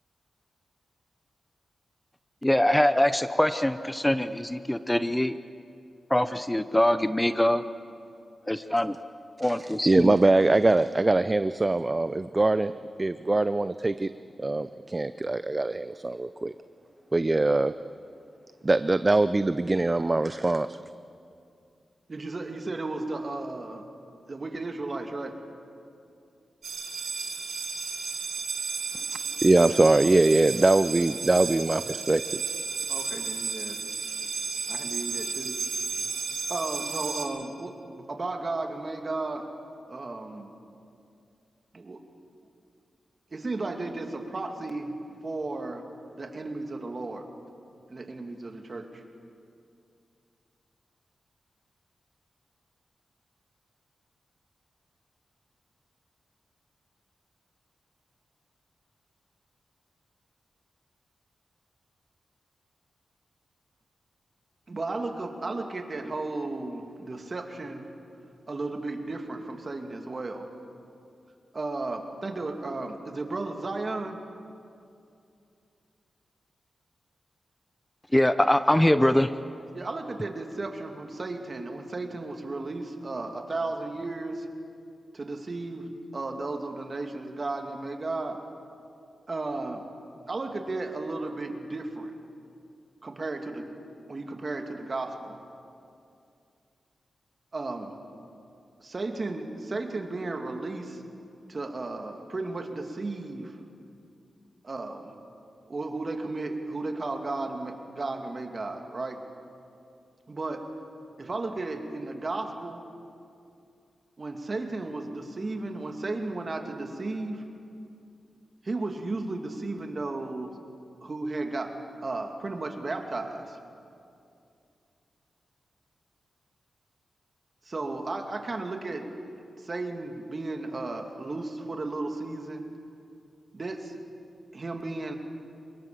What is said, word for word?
Yeah, I had asked a question concerning Ezekiel thirty-eight, prophecy of Gog and Magog. As I'm on to Yeah, my see. bad. I gotta I gotta handle some. Um, if Garden if Garden want to take it, um, he can't. I, I gotta handle something real quick. But yeah, uh, that, that that would be the beginning of my response. Did you say you said it was the uh the wicked Israelites, right? Yeah, I'm sorry. Yeah, yeah, that would be that would be my perspective. Okay, then yeah, I can do that too. Uh, so um, about Gog and Magog, um, it seems like they're just a proxy for the enemies of the Lord and the enemies of the church. But I look up, I look at that whole deception a little bit different from Satan as well. Uh, I think there was, um, is it Brother Zion? Yeah, I, I'm here, brother. Yeah, I look at that deception from Satan. When Satan was released uh, a thousand years to deceive uh, those of the nations, Gog and Magog, uh, I look at that a little bit different compared to the when you compare it to the gospel. Um, Satan, Satan being released to uh, pretty much deceive uh, who, who they commit, who they call God and God and Magog, right? But if I look at it in the gospel, when Satan was deceiving, when Satan went out to deceive, he was usually deceiving those who had got uh, pretty much baptized. So I, I kind of look at Satan being uh, loose for the little season. That's him being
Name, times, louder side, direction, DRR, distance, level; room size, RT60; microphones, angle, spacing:
voice 1, 2.4-5.3 6.1-7.6 8.5-9.0 9.4-10.1 78.1-79.3, left 1 dB, 10° left, 12 dB, 0.7 m, -23 dB
voice 2, 9.4-12.7 13.0-14.1 14.4-16.5 17.1-17.7 18.6-20.8 29.4-32.4, right 2 dB, 30° right, 12 dB, 0.5 m, -23 dB
voice 3, 22.1-23.9 24.3-25.4 32.9-33.8 34.7-35.6 36.5-39.5 39.9-40.5 41.7-42.0 43.3-44.9 45.2-45.8 46.2-47.3 47.9-49.0 64.7-67.9 68.5-70.5 71.5-74.2 79.7-84.5 85.1-88.4 89.3-89.8 90.3-92.1 93.0-93.7 94.1-95.4 97.5-98.0 98.8-101.0 101.5-103.5 104.6-105.2 105.7-109.2 110.3-110.7 111.2-112.8 114.2-117.4 118.6-120.5 121.0-123.6 127.7-129.1 129.6-132.7 133.5-134.0 134.5-135.2, right 2 dB, 45° right, 4 dB, 2.5 m, -34 dB
sound 1, 26.6-37.2, right 4 dB, 90° right, 3.9 m, -33 dB
24.5 x 21.0 x 7.6 m, 2.5 s
cardioid pair, 70°, 0 cm